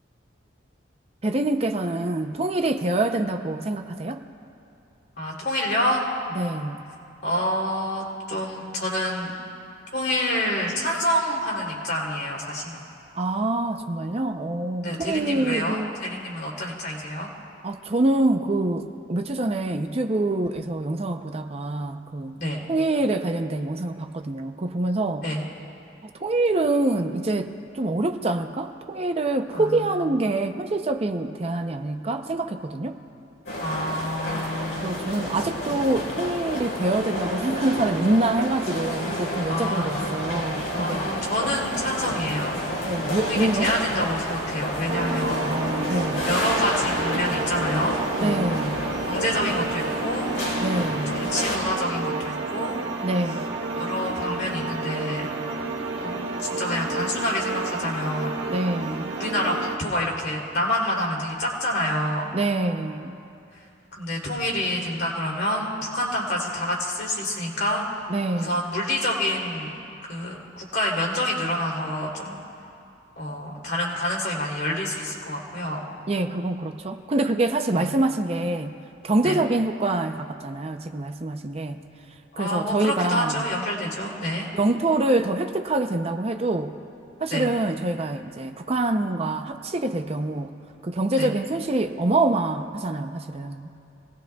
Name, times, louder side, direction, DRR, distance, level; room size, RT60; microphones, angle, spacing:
voice 1, 1.2-4.2 6.4-6.8 13.1-15.9 17.6-22.4 22.7-25.2 26.0-33.0 34.8-41.0 42.9-43.7 45.4-46.3 48.2-48.9 50.6-51.2 53.0-53.5 58.5-59.2 62.3-63.2 68.1-68.7 76.1-78.7 79.0-81.8 82.4-83.4 84.5-86.7 87.2-90.5 90.8-93.7, right 2 dB, 30° right, 6 dB, 0.5 m, -25 dB
voice 2, 5.2-6.1 7.2-9.3 9.9-12.8 14.8-17.3 22.3-22.7 25.2-25.5 29.5-29.8 33.6-34.9 39.5-40.4 40.7-42.6 43.2-48.5 49.1-50.3 51.0-52.8 53.8-55.3 55.9-58.4 59.2-62.3 63.9-68.0 68.4-69.8 70.1-72.4 73.2-75.9 77.7-77.9 79.2-79.4 82.4-84.5 87.3-87.5 91.2-91.3, left 1 dB, 55° left, -2 dB, 2.9 m, -27 dB
sound 1, 33.5-51.6, equal, 80° left, 3.8 m, -30 dB
sound 2, 44.9-59.8, right 3 dB, 65° right, 1.6 m, -30 dB
28.5 x 19.0 x 2.3 m, 2.6 s
head